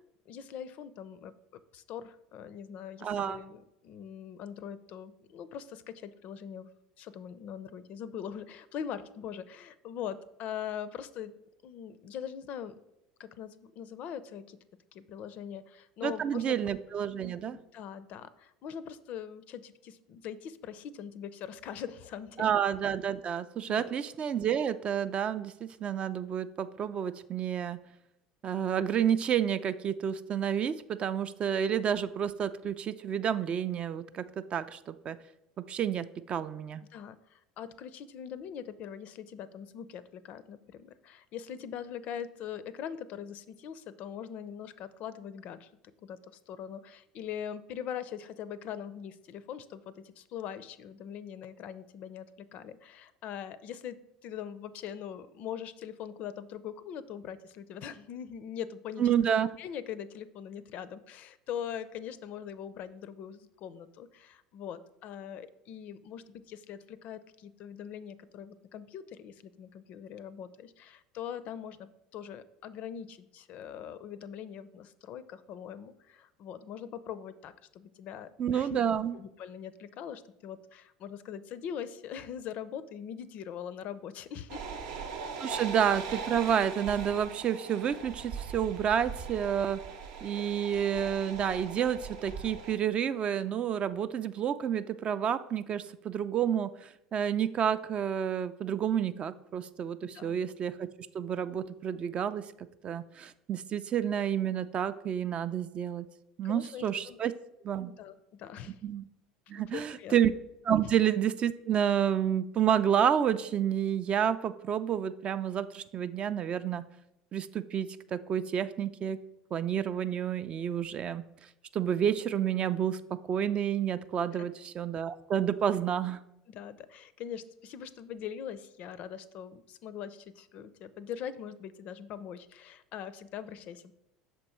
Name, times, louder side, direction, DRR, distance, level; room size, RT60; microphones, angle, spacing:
voice 1, 0.3-1.3 1.7-6.7 7.0-11.3 11.6-12.7 13.2-14.6 14.9-16.6 17.7-22.5 23.7-23.9 36.9-45.7 46.0-46.2 46.5-59.1 59.6-78.8 79.1-84.6 85.4-85.6 100.0-100.4 106.4-107.2 107.9-108.8 109.6-110.1 110.8-110.9 124.4-124.5 126.5-133.9, left 8 dB, 50° left, 15 dB, 0.4 m, -42 dB
voice 2, 3.0-3.4 16.0-17.6 22.4-27.8 28.4-35.2 35.6-36.8 59.0-59.5 78.4-79.2 85.4-89.8 90.2-100.9 101.1-102.5 102.8-106.1 106.4-107.3 107.6-107.9 108.8-109.0 109.5-110.3 110.6-116.8 117.3-119.2 119.5-121.2 121.7-126.2, right 9 dB, 35° right, 13 dB, 0.3 m, -30 dB
sound 1, 84.5-92.8, right 5 dB, 60° right, 0.7 m, -40 dB
6.3 x 4.3 x 4.3 m, 0.85 s
figure-of-eight pair, 70°, 3 cm